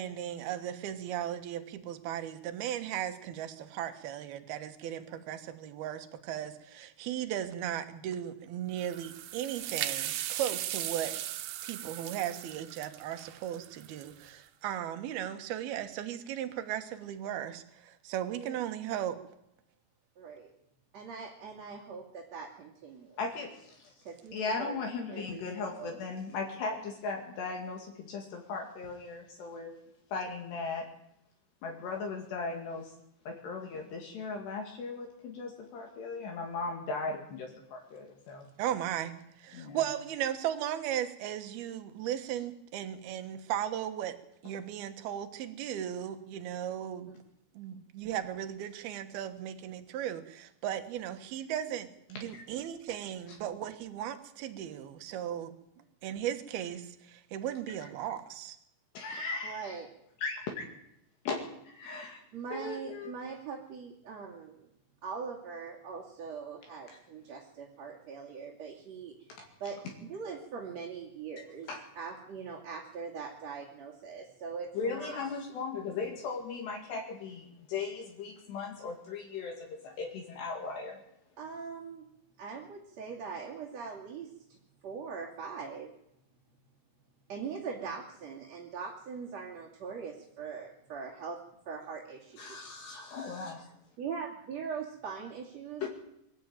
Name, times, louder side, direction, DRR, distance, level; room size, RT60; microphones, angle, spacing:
voice 1, 0.0-11.2 11.6-19.2 38.6-44.2 44.4-47.1 47.5-55.5 56.0-58.6, right 11 dB, 65° right, 8 dB, 2.9 m, -36 dB
sound 1, 8.8-14.3, right 13 dB, 85° right, 3.5 m, -37 dB
voice 2, 20.2-20.5 20.9-23.2 24.0-24.8 25.1-25.4 25.8-26.0 47.1-47.2 59.4-59.9 62.3-64.7 65.0-69.1 69.6-69.8 70.1-71.7 71.9-75.2 81.4-82.1 82.4-84.6 84.8-85.9 87.3-91.4 91.7-92.6 94.0-95.9, right 5 dB, 40° right, -3 dB, 3.0 m, -41 dB
voice 3, 23.2-23.9 24.3-29.7 30.1-30.9 31.6-32.9 33.3-38.5 39.5-39.8 52.3-52.5 58.9-59.8 60.2-60.7 61.3-62.2 62.5-63.1 66.9-67.0 71.7-71.8 74.7-81.0 92.4-93.7 95.8-95.9, left 4 dB, 65° left, 2 dB, 4.3 m, -37 dB
24.0 x 13.0 x 9.0 m, 0.79 s
omnidirectional pair, 5.5 m